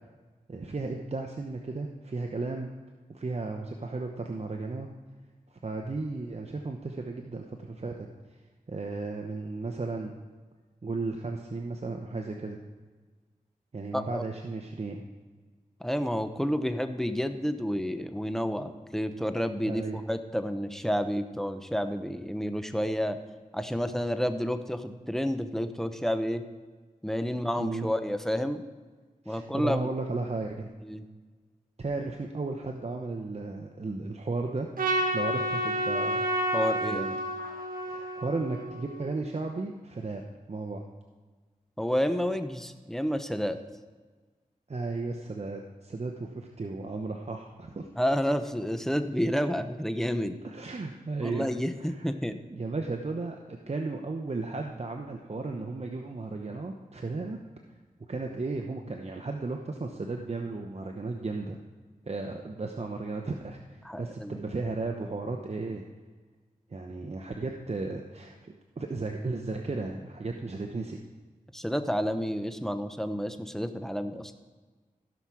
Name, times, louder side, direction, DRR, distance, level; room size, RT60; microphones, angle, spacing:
voice 1, 0.5-2.7 3.1-4.9 5.5-7.9 8.7-10.1 10.8-12.6 13.7-15.0 19.7-20.0 27.6-27.9 29.2-30.7 31.8-34.7 35.1-36.3 36.8-37.1 37.9-40.2 40.5-40.9 44.7-47.9 50.4-51.5 51.8-52.1 52.5-57.4 58.1-61.6 62.0-65.8 66.7-71.0, right 3 dB, 45° right, 2 dB, 0.9 m, -34 dB
voice 2, 13.9-14.2 15.8-23.2 23.5-26.4 27.0-28.6 29.3-29.9 30.8-31.0 36.5-37.0 41.8-43.6 48.0-50.4 51.2-52.4 63.8-64.4 71.5-74.3, equal, 5° left, 9 dB, 0.9 m, -30 dB
Trumpet, 34.8-39.2, right 1 dB, 80° right, 1.5 m, -30 dB
16.0 x 5.9 x 4.8 m, 1.4 s
cardioid pair, 45°, 15 cm